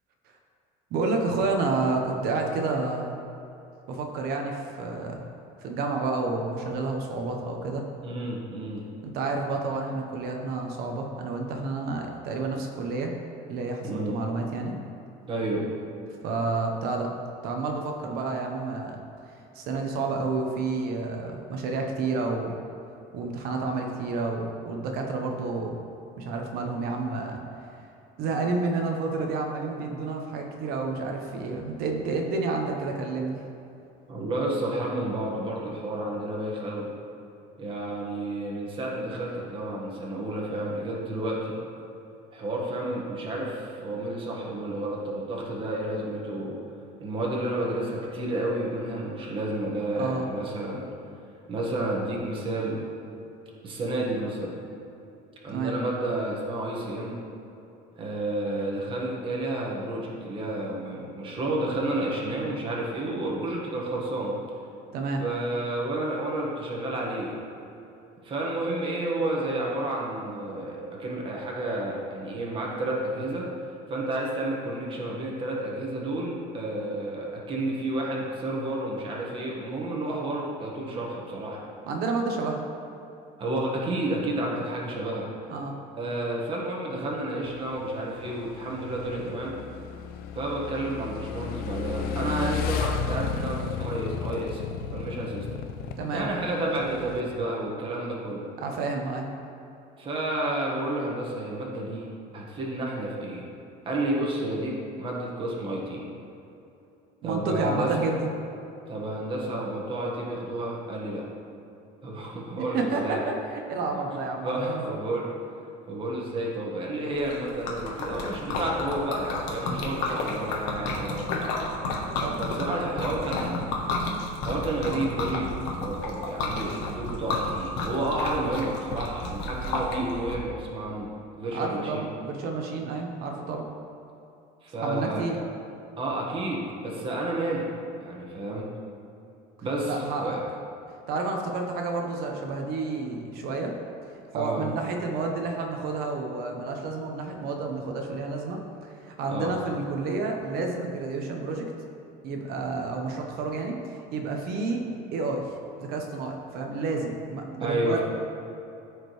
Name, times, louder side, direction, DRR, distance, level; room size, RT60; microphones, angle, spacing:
voice 1, 0.9-3.1 3.9-5.2 5.6-7.9 9.0-13.1 13.5-14.8 16.2-17.1 17.4-19.0 19.5-22.5 23.1-25.8 26.2-27.4 28.2-33.4 50.0-50.3 55.5-55.7 64.9-65.2 81.9-82.6 85.5-85.8 96.0-96.3 98.6-99.3 107.2-108.3 112.7-115.0 122.2-122.4 131.5-133.7 134.8-135.4 139.9-140.4 141.1-143.8 144.3-151.7 152.2-153.8 154.1-158.0, right 3 dB, 60° right, 2 dB, 1.0 m, -30 dB
voice 2, 8.0-8.8 13.8-14.2 15.3-15.6 34.1-36.9 37.6-41.6 42.3-46.6 47.0-50.9 51.5-52.8 53.6-54.5 55.4-57.2 58.0-64.4 65.2-67.4 68.2-73.5 73.9-81.6 83.4-85.3 86.0-89.5 90.3-94.6 94.9-95.5 96.1-98.4 100.0-102.0 102.3-103.4 103.8-106.0 107.2-108.1 108.9-111.2 112.0-113.2 113.9-114.0 114.4-115.2 115.9-121.8 122.4-123.7 124.4-125.5 125.8-131.1 131.4-132.1 134.6-135.2 136.0-137.7 138.0-138.6 139.6-140.4 144.3-144.6 149.3-149.6 157.6-158.0, right 1 dB, 30° right, -3 dB, 1.5 m, -31 dB
Motorcycle / Engine, 87.4-97.2, left 6 dB, 60° left, 0.6 m, -34 dB
Liquid, 117.2-130.3, left 2 dB, 85° left, 1.4 m, -31 dB
13.5 x 5.0 x 3.2 m, 2.8 s
cardioid pair, 150°, 18 cm